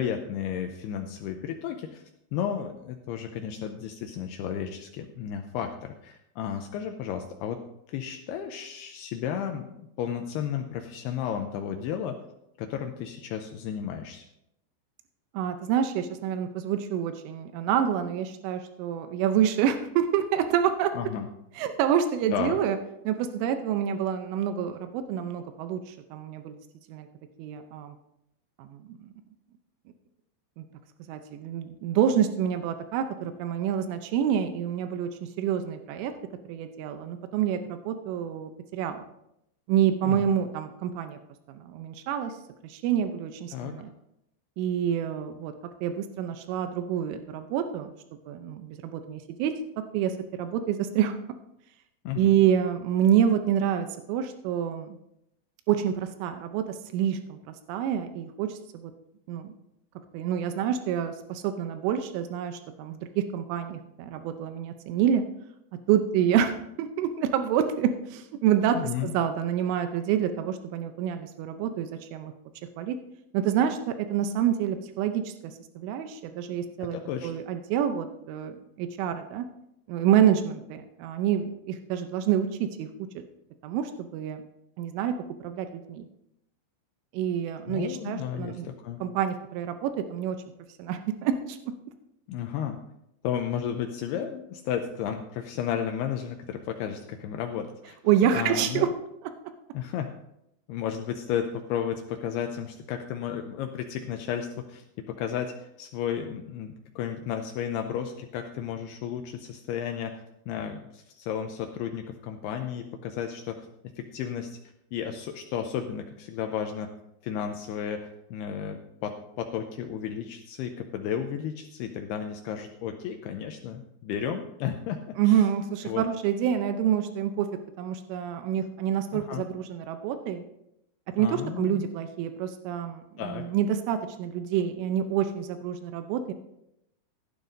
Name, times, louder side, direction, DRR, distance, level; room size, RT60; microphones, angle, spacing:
voice 1, 0.0-2.0 2.3-7.6 7.9-12.2 12.6-14.2 20.9-21.3 22.3-22.6 40.0-40.4 43.5-43.8 52.1-52.4 68.7-69.1 76.8-77.3 87.7-89.0 92.3-92.8 93.2-98.0 98.3-98.9 99.7-100.1 100.7-113.7 114.0-114.6 114.9-117.0 117.2-125.5 125.8-126.0 129.1-129.5 131.2-131.8 133.2-133.5, left 8 dB, 90° left, 5 dB, 2.3 m, -33 dB
voice 2, 15.3-20.9 21.6-22.8 23.1-26.6 26.9-27.1 27.4-27.9 28.6-28.8 30.6-30.7 31.1-35.1 35.4-36.1 36.5-39.0 39.7-41.2 41.5-42.3 42.6-43.9 44.6-45.5 45.8-47.9 48.3-51.2 52.2-54.9 55.7-57.4 57.7-58.9 59.3-59.5 60.1-65.2 65.9-72.3 72.8-73.0 73.3-77.0 77.2-79.5 79.9-82.9 83.6-84.4 84.8-85.2 85.4-86.1 87.1-88.7 89.0-90.4 90.8-91.6 98.1-98.9 125.2-127.5 127.8-130.4 131.2-136.3, right 9 dB, 90° right, 7 dB, 3.3 m, -27 dB
16.0 x 11.5 x 2.7 m, 0.81 s
omnidirectional pair, 5.5 m